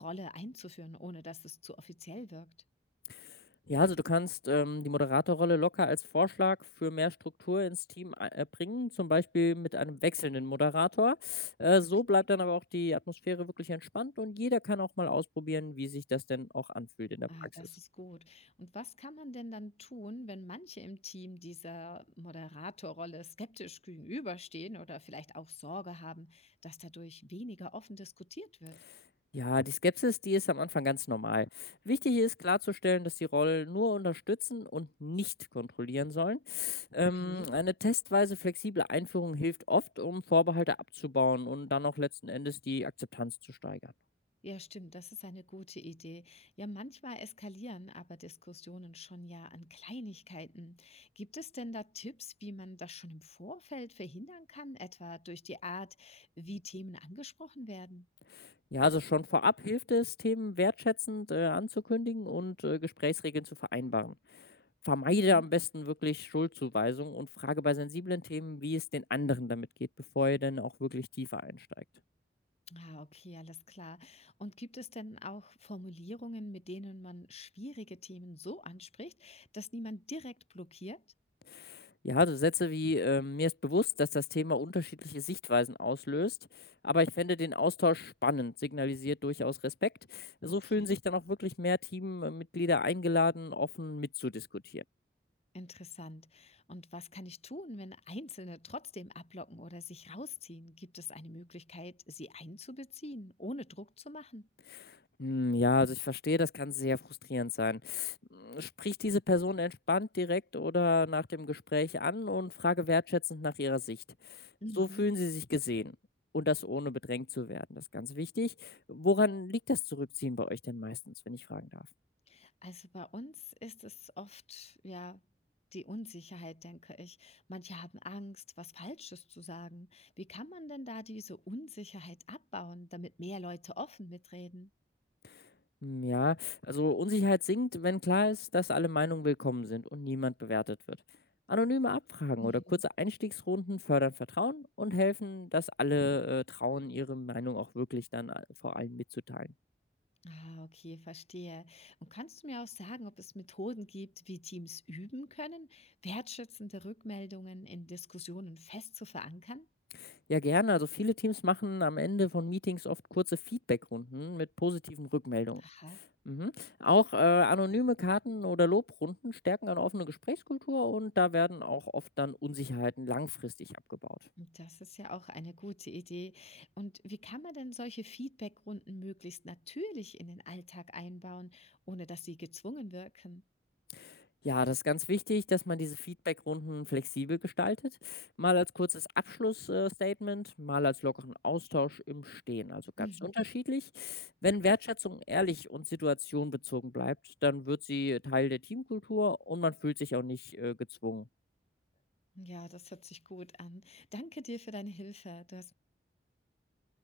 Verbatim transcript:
Rolle einzuführen, ohne dass es zu offiziell wirkt? Ja, also du kannst, ähm, die Moderatorrolle locker als Vorschlag für mehr Struktur ins Team ei äh, bringen, zum Beispiel mit einem wechselnden Moderator. Äh, so bleibt dann aber auch die Atmosphäre wirklich entspannt und jeder kann auch mal ausprobieren, wie sich das denn auch anfühlt in der Ah, das Praxis. ist gut. Und was kann man denn dann tun, wenn manche im Team dieser Moderatorrolle skeptisch gegenüberstehen oder vielleicht auch Sorge haben, dass dadurch weniger offen diskutiert wird? Ja, die Skepsis, die ist am Anfang ganz normal. Wichtig ist klarzustellen, dass die Rollen nur unterstützen und nicht kontrollieren sollen. Ähm, Okay. eine testweise flexible Einführung hilft oft, um Vorbehalte abzubauen und dann auch letzten Endes die Akzeptanz zu steigern. Ja, stimmt, das ist eine gute Idee. Ja, manchmal eskalieren aber Diskussionen schon ja an Kleinigkeiten. Gibt es denn da Tipps, wie man das schon im Vorfeld verhindern kann, etwa durch die Art, wie Themen angesprochen werden? Ja, also schon vorab hilft es, Themen wertschätzend äh, anzukündigen und äh, Gesprächsregeln zu vereinbaren. Vermeide Mhm. am besten wirklich Schuldzuweisungen und frage bei sensiblen Themen, wie es den anderen damit geht, bevor ihr dann auch wirklich tiefer einsteigt. Ah, okay, alles klar. Und gibt es denn auch Formulierungen, mit denen man schwierige Themen so anspricht, dass niemand direkt blockiert? Ja, also Sätze wie, ähm, mir ist bewusst, dass das Thema unterschiedliche Sichtweisen auslöst, aber ich fände den Austausch spannend, signalisiert durchaus Respekt. So fühlen sich Okay. dann auch wirklich mehr Teammitglieder eingeladen, offen mitzudiskutieren. Interessant. Und was kann ich tun, wenn Einzelne trotzdem ablocken oder sich rausziehen? Gibt es eine Möglichkeit, sie einzubeziehen, ohne Druck zu machen? Hm, ja, also ich verstehe, das kann sehr frustrierend sein. Hm, sprich diese Person entspannt direkt oder nach dem Gespräch an und frage wertschätzend nach ihrer Sicht. So Mhm. fühlen sie sich gesehen und das ohne bedrängt zu werden. Das ist ganz wichtig. Woran liegt das Zurückziehen bei euch denn meistens, wenn ich fragen darf? Also bei uns ist es oft, ja, die Unsicherheit, denke ich. Manche haben Angst, was Falsches zu sagen. Wie kann man denn da diese Unsicherheit abbauen, damit mehr Leute offen mitreden? Hm, ja, also Unsicherheit sinkt, wenn klar ist, dass alle Meinungen willkommen sind und niemand bewertet wird. Anonyme Abfragen oder Mhm. kurze Einstiegsrunden fördern Vertrauen und helfen, dass alle äh, trauen, ihre Meinung auch wirklich dann äh, vor allem mitzuteilen. Ah, okay, verstehe. Und kannst du mir auch sagen, ob es Methoden gibt, wie Teams üben können, wertschätzende Rückmeldungen in Diskussionen fest zu verankern? Ja, gerne. Also viele Teams machen am Ende von Meetings oft kurze Feedbackrunden mit positiven Rückmeldungen. Aha. Mhm. Auch äh, anonyme Karten oder Lobrunden stärken eine offene Gesprächskultur und da werden auch oft dann Unsicherheiten langfristig abgebaut. Das ist ja auch eine gute Idee. Und wie kann man denn solche Feedbackrunden möglichst natürlich in den Alltag einbauen, ohne dass sie gezwungen wirken? Ja, das ist ganz wichtig, dass man diese Feedbackrunden flexibel gestaltet. Mal als kurzes Abschlussstatement, mal als lockeren Austausch im Stehen. Also ganz Mhm. unterschiedlich. Wenn Wertschätzung ehrlich und situationbezogen bleibt, dann wird sie Teil der Teamkultur und man fühlt sich auch nicht äh, gezwungen. Ja, das hört sich gut an. Danke dir für deine Hilfe. Du hast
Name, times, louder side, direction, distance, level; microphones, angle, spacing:
voice 1, 0.0-2.6 17.3-28.8 37.1-37.5 44.4-58.1 65.1-65.4 72.7-81.0 90.5-91.0 95.5-104.5 114.6-115.1 122.3-125.2 125.7-134.7 142.4-142.8 150.2-159.7 165.6-166.0 174.4-183.4 193.0-193.3 202.3-205.7, left 1 dB, 35° left, 5.4 m, -45 dB
voice 2, 3.7-17.5 29.3-43.8 58.3-64.5 64.8-69.7 70.2-71.7 81.5-94.8 104.9-114.5 114.8-115.9 116.3-121.7 135.2-135.3 135.8-141.0 141.5-142.5 143.0-149.5 160.0-165.6 166.3-173.8 183.9-184.2 184.4-187.8 188.0-193.1 193.4-200.8 201.0-201.2, left 3 dB, 60° left, 0.9 m, -31 dB
head